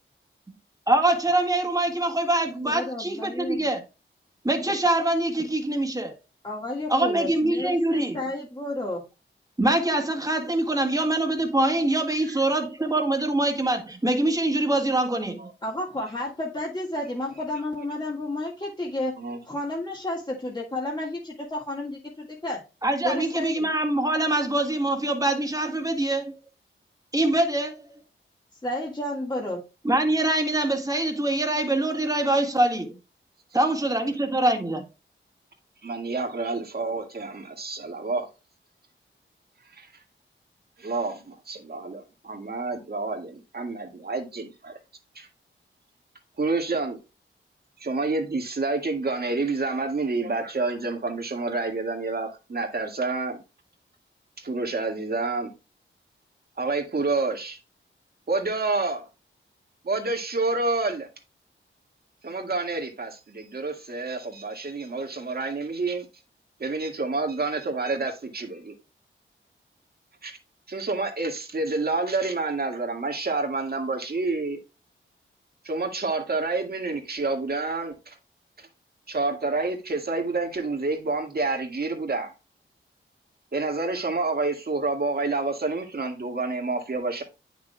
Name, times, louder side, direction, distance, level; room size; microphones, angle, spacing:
voice 1, 0.9-3.8 4.4-6.2 6.9-8.2 9.6-15.4 22.8-26.3 27.1-27.9 29.8-33.0 33.5-34.9, right 1 dB, 15° right, 1.8 m, -24 dB
voice 2, 2.6-3.7 6.4-9.1 15.6-19.2 19.5-22.6 23.0-23.7 28.6-29.6, left 1 dB, 20° left, 1.8 m, -31 dB
voice 3, 35.8-38.3 40.8-44.7 45.2-45.3 46.4-47.0 47.8-53.4 54.4-55.5 56.6-57.6 58.3-59.0 59.8-61.1 62.2-66.1 66.6-68.8 70.2-70.4 70.7-74.6 75.6-78.2 78.6-78.7 79.1-82.3 83.5-87.2, right 3 dB, 50° right, 1.9 m, -28 dB
9.4 x 6.1 x 2.3 m
wide cardioid pair, 85°, 21 cm